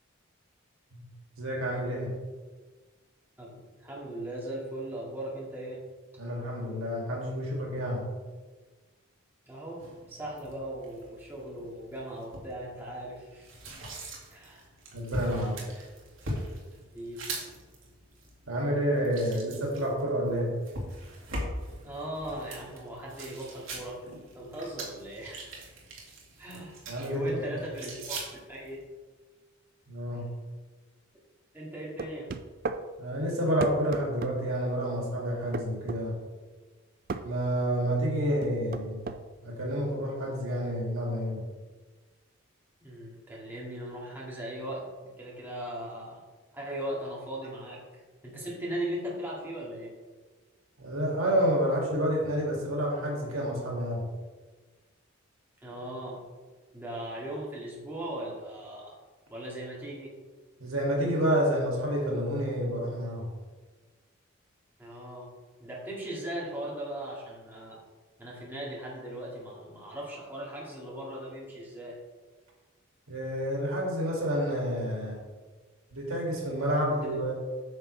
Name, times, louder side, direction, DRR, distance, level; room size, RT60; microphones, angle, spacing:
voice 1, 1.4-2.1 6.2-8.0 14.9-15.6 18.5-20.5 26.9-27.5 29.9-30.2 33.0-36.2 37.2-39.1 39.4-41.4 50.8-54.1 60.6-63.3 73.1-75.2 75.9-77.3, equal, 85° right, -2 dB, 2.2 m, -29 dB
voice 2, 3.4-5.8 9.5-13.5 14.3-14.7 15.7-15.9 16.9-17.6 21.8-24.0 24.3-25.6 26.4-26.8 27.1-28.8 30.1-30.3 31.5-32.3 42.8-46.2 46.5-49.9 55.6-56.3 56.7-59.0 59.3-60.1 64.8-65.3 65.6-67.8 68.2-72.0 76.8-77.3, right 1 dB, 10° right, -6 dB, 1.9 m, -39 dB
sound 1, 9.8-28.8, right 1 dB, 70° right, 2.1 m, -42 dB
sound 2, 32.0-32.8 33.6-34.4 35.5-36.0 37.1-37.3 38.4-39.2, right 4 dB, 45° right, 0.4 m, -34 dB
9.1 x 6.5 x 3.3 m, 1.4 s
head